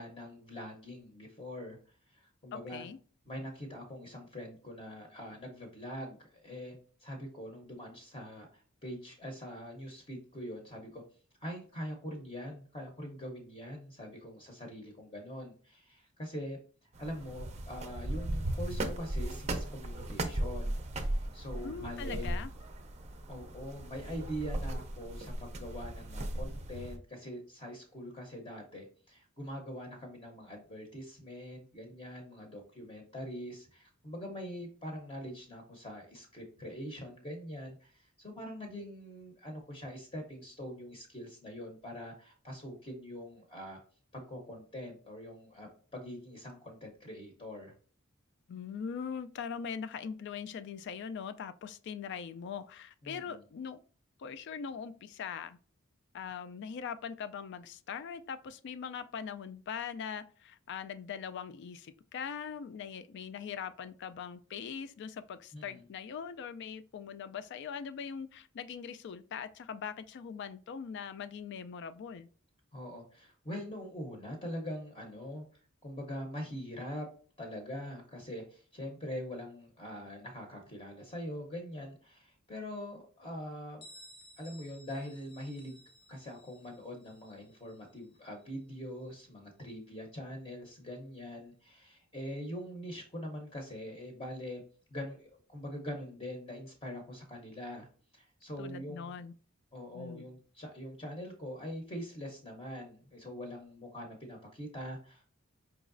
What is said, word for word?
ng vlogging before. Kumbaga, Okey. may nakita akong isang friend ko na, ah, nagva-vlog, eh, sabi ko nung dumaan siya sa page ah, sa newsfeed ko yun, sabi ko, "Ay, kaya ko rin 'yan, kaya ko rin gawin 'yan." Sabi ko sa sarili kong gano'n. Kasi alam mo, ah, yung course ko kasi is mass communication. So, Hmm, bale talaga? oo, may idea na ako sa paggawa ng mga content kasi sa school kasi dati gumagawa na kami ng mga advertisement, ganyan, mga documentaries. Kumbaga may parang knowledge na ako sa script creation, ganyan. So parang naging ano ko siya, stepping stone yung skills na yun para pasukin yung ah, pagko-content or yung ah, pagiging isang content creator. Hmm, parang may naka-impluwensiya din sa'yo 'no, tapos tinry mo. Pero Mm. no for sure nung umpisa, um, nahirapan ka bang mag-start? Tapos may mga panahon ba na, ah, nagdalawang isip ka, nahi may nahirapan ka bang pace dun sa pag-start Mm. na yun or may pumuna ba sa'yo? Ano ba yung naging resulta at saka bakit siya humantong na maging memorable? Oo. Well, noong una talagang ano, kumbaga mahirap talaga kasi siyempre walang, ah, nakakakilala sa'yo, ganyan. Pero, ah, alam mo 'yun, dahil mahilig kasi akong manood ng mga informative, ah, videos, mga trivia channels, ganyan. Eh, yung niche ko naman kasi, eh, bale gan kumbaga gano'n din, na-inspire ako sa kanila. So, Tulad yung nun? oo, Hmm. yung cha yung channel ko ay faceless naman. So, walang mukha na pinapakita,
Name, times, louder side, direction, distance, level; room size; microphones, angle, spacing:
voice 1, 0.0-1.8 2.1-2.8 3.2-6.8 7.0-11.0 11.4-16.6 17.0-20.8 21.0-22.4 23.3-43.8 44.1-47.7 53.0-53.4 65.5-65.9 72.7-75.4 75.8-77.1 77.4-83.8 84.4-85.8 86.1-94.6 94.9-97.9 98.1-99.2 99.7-105.3, equal, 25° left, 0.7 m, -43 dB
voice 2, 2.5-3.0 21.6-22.5 48.5-53.8 54.2-55.6 56.1-72.3 98.6-99.3 99.9-100.3, left 7 dB, 55° left, 0.3 m, -41 dB
sound 1, 16.9-27.0, right 1 dB, 30° right, 0.5 m, -37 dB
Bell, 83.8-89.3, left 1 dB, 75° left, 1.2 m, -58 dB
4.7 x 3.0 x 2.5 m
head